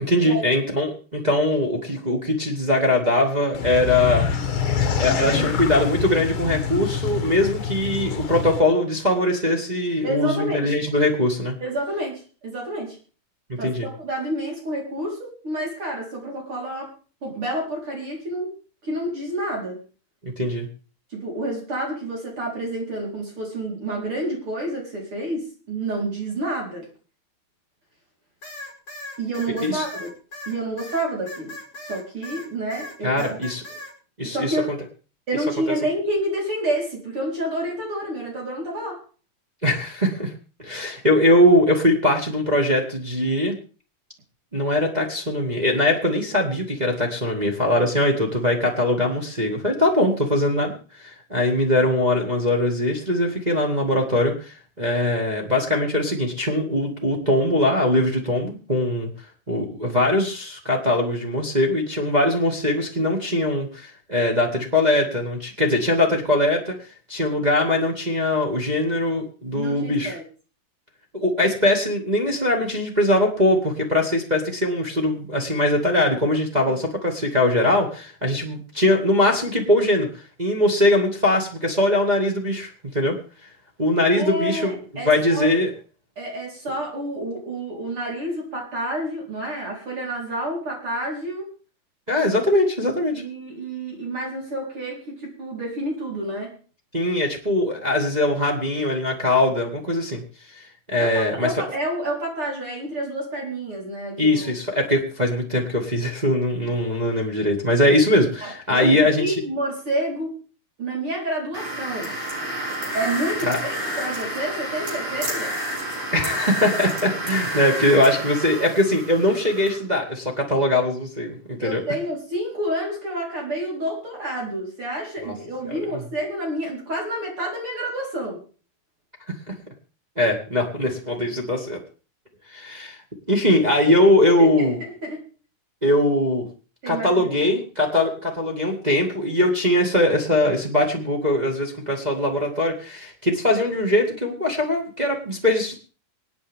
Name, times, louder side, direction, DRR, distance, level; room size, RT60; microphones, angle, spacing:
voice 1, 0.0-4.3 5.0-11.5 13.6-13.9 20.2-20.7 29.6-29.8 33.0-33.6 34.2-34.5 39.6-40.3 40.6-43.5 44.5-59.1 59.5-66.7 67.1-70.2 71.1-80.1 80.4-83.2 83.8-84.7 85.0-85.7 92.1-93.2 96.9-100.2 100.5-100.6 100.9-101.5 104.2-109.3 113.4-113.6 116.1-121.8 125.2-125.3 130.1-131.8 132.5-133.0 133.3-134.8 135.8-136.5 136.8-145.8, left 1 dB, 20° right, -1 dB, 1.2 m, -21 dB
sound 1, 3.5-8.6, left 7 dB, 60° left, 3.1 m, -26 dB
voice 2, 5.2-5.5 10.0-10.7 11.6-13.0 13.6-16.9 17.2-18.5 18.8-19.8 21.1-26.9 29.2-30.1 30.5-31.5 31.8-33.3 34.2-34.7 35.3-39.0 69.5-70.2 76.7-76.8 84.1-85.6 86.2-91.5 93.1-96.5 101.0-104.5 108.4-110.3 110.8-112.2 112.9-115.5 121.6-128.4 134.4-135.2 136.8-137.6, right 1 dB, 35° right, -1 dB, 4.8 m, -29 dB
sound 2, 28.4-32.5 32.7-33.9, left 2 dB, 30° left, 5.5 m, -38 dB
sound 3, 111.5-119.8, right 1 dB, 55° right, 7.1 m, -30 dB
25.5 x 9.0 x 3.6 m, 0.37 s
omnidirectional pair, 4.2 m